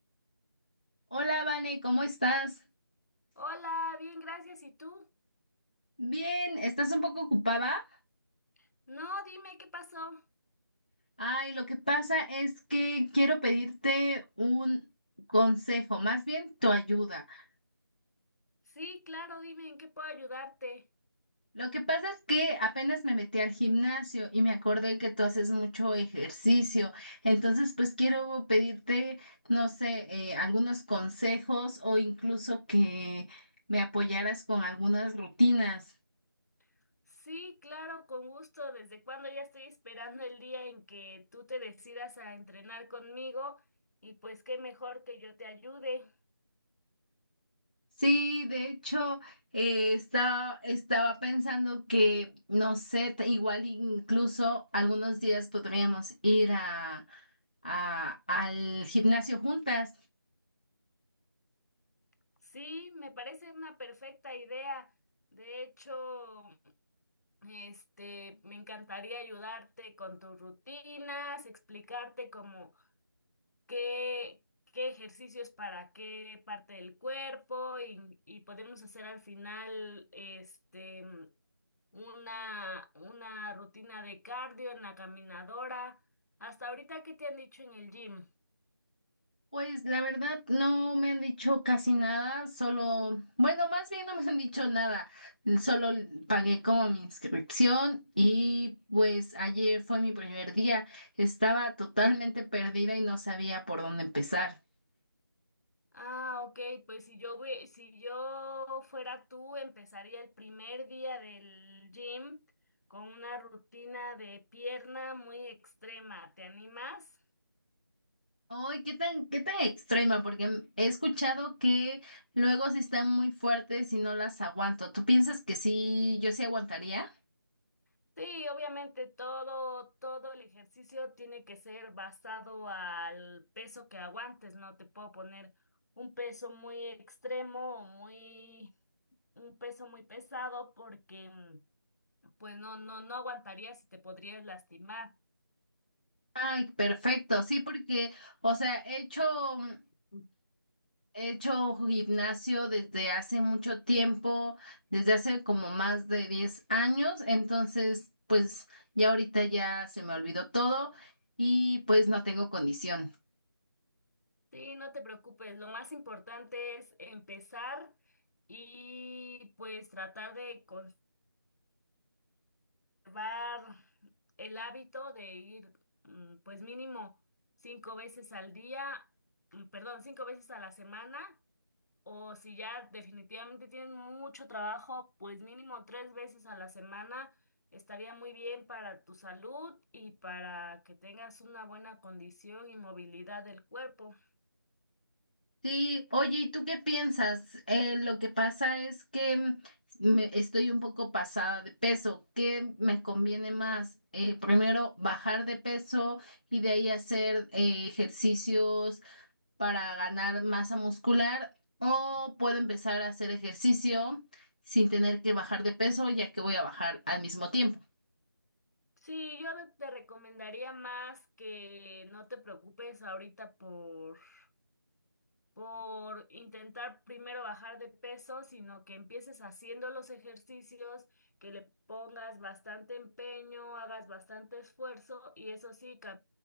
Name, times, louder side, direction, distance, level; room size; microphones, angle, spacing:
voice 1, 1.1-2.6 6.0-7.8 11.2-14.9 15.3-17.4 21.5-33.4 33.7-35.8 48.0-57.2 57.6-59.9 89.5-104.6 118.5-127.1 146.3-149.8 151.1-158.0 158.3-161.1 161.4-163.1 195.6-199.7 200.0-209.2 209.6-211.5 211.8-217.8, left 1 dB, 20° left, 0.4 m, -30 dB
voice 2, 3.4-5.1 8.9-10.2 18.7-20.8 37.2-43.6 44.0-46.1 62.5-64.9 65.3-66.6 67.4-72.7 73.7-74.4 74.7-81.3 81.9-86.0 86.4-88.3 105.9-112.5 112.9-117.1 128.2-135.5 136.0-138.7 139.4-141.6 142.2-145.1 150.1-150.3 164.5-167.9 168.5-170.9 173.0-174.1 174.4-175.7 176.0-177.2 177.6-179.1 179.5-181.4 182.1-187.3 187.7-194.2 219.0-224.5 225.6-231.1 231.4-236.2, left 2 dB, 45° left, 0.7 m, -43 dB
4.6 x 3.3 x 3.4 m
figure-of-eight pair, 165°, 12 cm